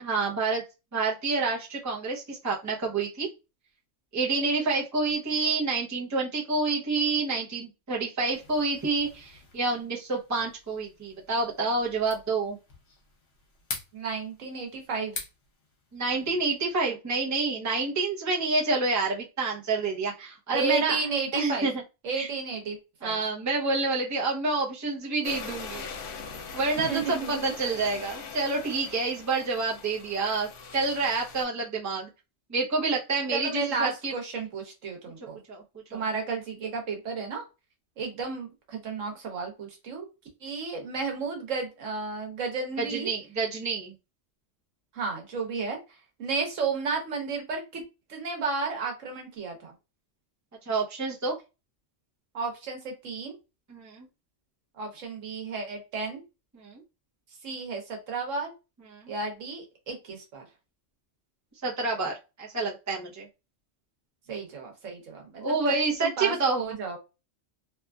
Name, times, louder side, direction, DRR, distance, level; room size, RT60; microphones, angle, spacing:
voice 1, 0.0-0.6 0.9-3.3 4.1-12.6 15.9-21.0 21.3-21.8 22.1-22.3 23.0-25.9 26.5-32.1 32.5-34.1 35.5-35.6 35.9-36.0 42.8-43.9 50.7-51.3 53.7-54.1 56.6-56.8 58.9-59.1 61.6-63.3 65.4-66.6, right 3 dB, 15° right, -4 dB, 0.7 m, -28 dB
sound 1, 8.3-16.7, left 4 dB, 60° left, 1.0 m, -45 dB
voice 2, 13.9-15.2 20.5-21.7 22.0-22.8 23.0-23.2 26.7-27.5 33.3-35.4 35.9-37.5 38.0-40.0 40.4-43.1 44.9-47.8 48.1-49.7 52.3-53.3 54.7-56.2 57.4-58.5 59.1-60.4 64.3-67.0, right 4 dB, 85° right, 2 dB, 1.3 m, -33 dB
sound 2, 25.2-31.4, left 5 dB, 80° left, 1.0 m, -41 dB
2.9 x 2.5 x 2.2 m, 0.28 s
omnidirectional pair, 1.3 m